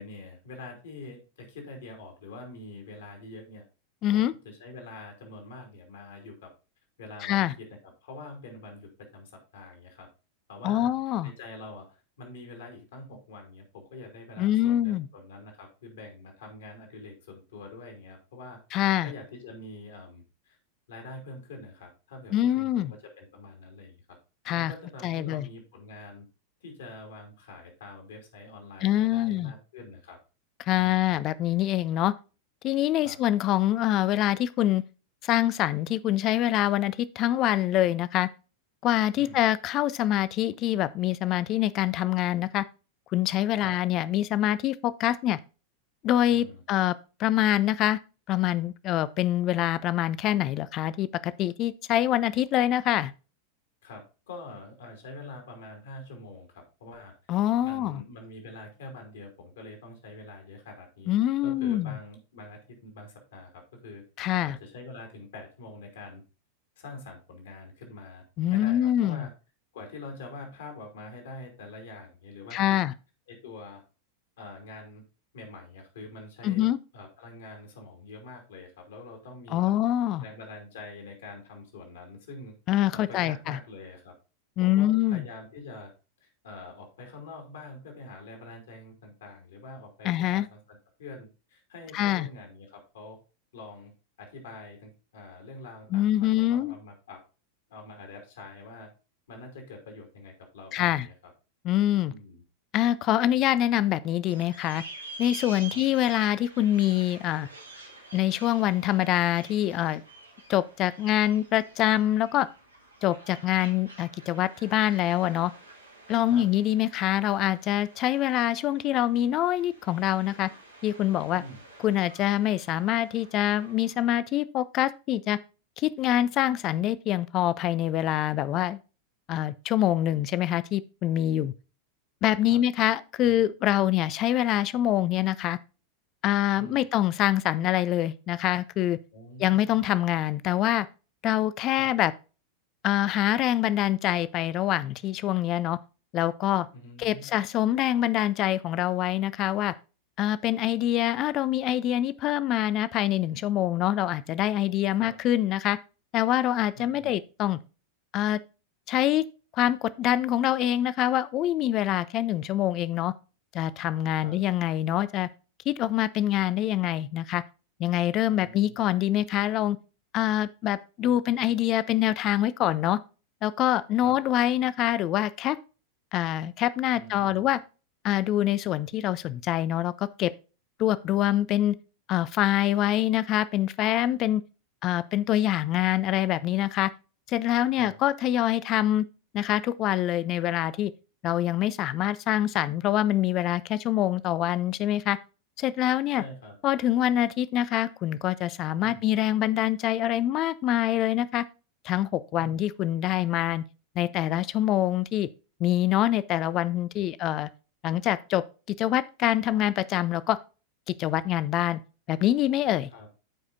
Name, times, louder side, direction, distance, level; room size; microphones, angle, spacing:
voice 1, 0.0-3.7 4.1-6.5 7.0-10.1 10.5-10.9 11.2-18.6 19.0-20.6 20.9-24.2 24.5-26.3 26.6-30.2 30.7-31.1 33.0-33.2 39.2-39.5 43.5-43.8 46.3-46.6 53.8-61.2 61.4-64.0 64.4-66.2 66.8-69.3 69.7-72.8 73.3-73.8 74.4-75.0 75.3-76.7 76.9-79.7 80.2-82.5 82.9-84.1 84.6-85.9 86.2-93.2 93.5-93.9 94.2-97.2 97.7-98.9 99.3-101.1 102.1-102.4 105.7-105.8 116.2-116.5 121.3-121.6 132.4-132.6 133.2-133.4 136.5-136.9 139.1-139.9 141.7-141.9 146.7-147.3 154.9-155.1 156.7-157.2 164.1-164.4 168.3-168.8 173.9-174.2 176.9-177.5 187.7-187.9 196.1-196.6 198.8-199.1 202.4-202.6 212.9-213.1, left 2 dB, 60° left, 2.6 m, -45 dB
voice 2, 4.0-4.3 7.2-7.5 10.6-11.3 14.4-15.1 18.7-19.1 22.3-22.9 24.5-24.7 25.0-25.5 28.8-29.5 30.7-32.1 32.6-34.8 35.2-38.3 38.8-42.7 43.1-45.4 46.0-48.0 48.3-53.1 57.3-58.0 61.1-62.0 64.2-64.6 68.4-69.3 72.5-72.9 76.4-76.8 79.5-80.2 82.7-83.6 84.6-85.2 90.0-90.5 91.9-92.3 95.9-96.7 100.7-101.1 101.6-102.1 102.7-104.8 105.2-107.5 108.1-110.0 110.5-112.5 113.0-115.5 116.1-120.5 120.8-121.4 121.8-125.4 125.8-128.8 129.3-131.5 132.2-135.6 136.2-139.0 139.4-140.9 141.2-142.1 142.8-145.8 146.1-146.7 147.0-149.7 150.2-155.8 156.1-157.6 158.1-158.4 158.9-159.3 159.5-163.1 163.5-165.3 165.7-167.4 167.8-169.8 170.1-173.0 173.4-175.6 176.1-177.6 178.0-180.3 180.8-181.8 182.1-184.4 184.8-186.9 187.3-189.0 189.3-190.9 191.2-195.2 195.6-196.2 196.6-201.5 201.8-203.6 204.0-205.3 205.6-207.5 207.8-210.4 210.9-211.8 212.1-212.9, left 13 dB, 35° left, 0.4 m, -25 dB
sound 1, 104.3-124.1, right 2 dB, 85° right, 1.7 m, -48 dB
13.0 x 4.9 x 2.6 m
figure-of-eight pair, 90°, 0 cm